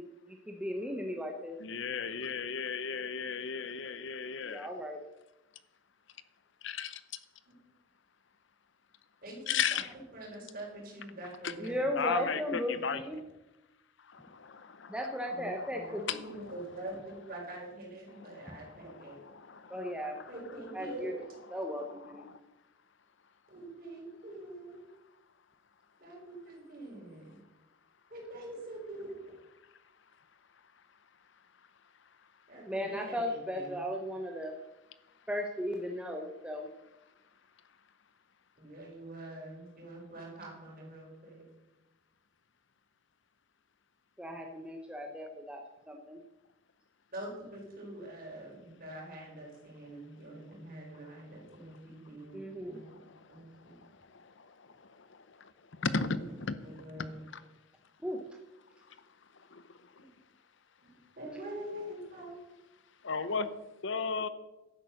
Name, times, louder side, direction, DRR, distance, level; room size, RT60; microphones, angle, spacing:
voice 1, 0.0-1.6 4.4-5.0 11.6-13.2 14.9-16.3 18.5-18.6 19.7-20.2 20.7-21.1 21.5-22.3 32.7-34.5 35.3-36.7 44.2-45.6 45.9-46.2 52.3-52.8 58.0-58.2, equal, 5° right, 1 dB, 0.9 m, -36 dB
voice 2, 1.6-4.7 6.6-7.0 9.5-9.9 11.4-11.5 12.0-13.0 14.4-14.5 14.8-15.1 15.6-16.3 18.2-18.7 19.0-20.3 21.5-22.3 55.8-56.5 57.0-57.1 63.0-63.5 63.8-64.3, left 5 dB, 60° left, 14 dB, 0.7 m, -35 dB
voice 3, 9.2-9.6 10.1-12.3 12.7-13.0 15.3-19.2 20.3-21.1 23.5-24.8 26.0-27.4 28.1-29.2 32.5-33.8 38.6-41.4 47.1-52.9 53.3-53.8 56.1-56.2 56.6-57.2 60.0-60.1 60.8-62.4 63.2-63.4, right 1 dB, 45° right, -2 dB, 4.6 m, -45 dB
11.5 x 9.1 x 6.4 m, 0.99 s
head